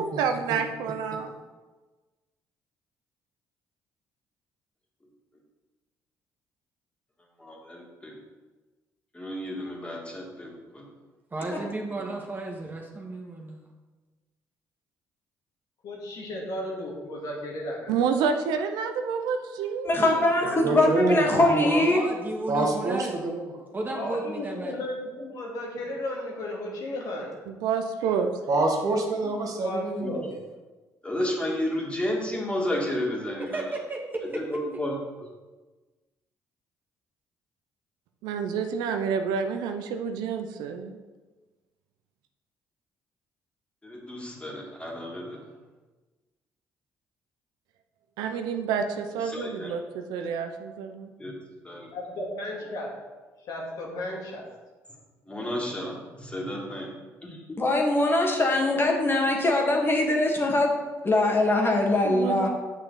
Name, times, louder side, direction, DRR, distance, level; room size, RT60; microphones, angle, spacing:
voice 1, 0.0-1.3 17.9-20.2 27.5-28.3 38.2-41.0 48.2-51.1 62.0-62.5, right 6 dB, 80° right, 6 dB, 0.7 m, -29 dB
voice 2, 7.4-8.2 9.1-10.9 20.4-20.6 29.2-29.3 30.0-30.1 31.0-33.6 34.2-35.3 43.8-45.4 49.2-49.7 51.2-51.9 55.3-56.9 57.2-57.4, left 1 dB, 15° left, -2 dB, 2.5 m, -32 dB
voice 3, 11.3-13.6 21.6-23.1 23.7-24.7 33.5-33.6 33.9-34.0, right 2 dB, 25° right, 0 dB, 1.9 m, -33 dB
voice 4, 15.8-17.9 22.8-23.0 23.9-27.4 29.6-30.3 51.9-53.1 53.5-54.5, left 1 dB, 65° left, -2 dB, 2.2 m, -34 dB
voice 5, 19.8-22.0 57.6-60.7 61.0-62.5, left 2 dB, 30° left, 0 dB, 2.0 m, -22 dB
voice 6, 20.5-21.7 22.5-23.5 28.5-30.3, right 2 dB, 55° right, 1 dB, 1.6 m, -26 dB
7.6 x 5.8 x 4.2 m, 1.2 s
supercardioid pair, 65°, 7 cm